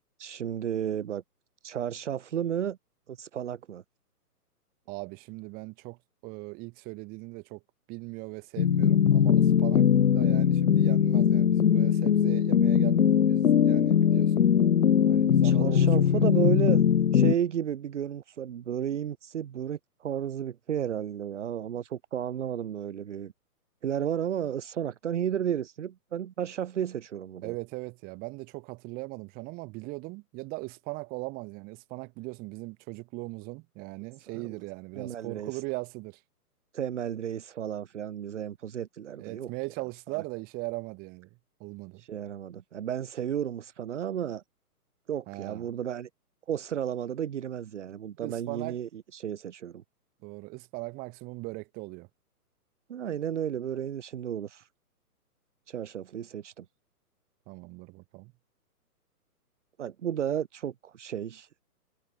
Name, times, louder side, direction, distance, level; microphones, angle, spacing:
voice 1, 0.2-1.2 1.6-2.8 3.1-3.8 15.4-16.8 17.1-23.3 23.8-27.5 34.3-34.6 35.0-35.6 36.7-39.5 42.0-44.4 45.1-46.1 46.5-49.8 52.9-54.7 55.7-56.7 59.8-61.6, right 9 dB, 50° right, 2.0 m, -33 dB
voice 2, 4.9-7.6 7.9-14.5 15.1-16.5 27.4-36.2 39.2-41.3 41.6-42.0 45.3-45.7 48.2-48.8 50.2-52.1 57.5-58.3, right 26 dB, 20° right, 6.0 m, -39 dB
sound 1, 8.6-17.3, left 8 dB, 60° left, 1.9 m, -21 dB
hypercardioid pair, 170°, 47 cm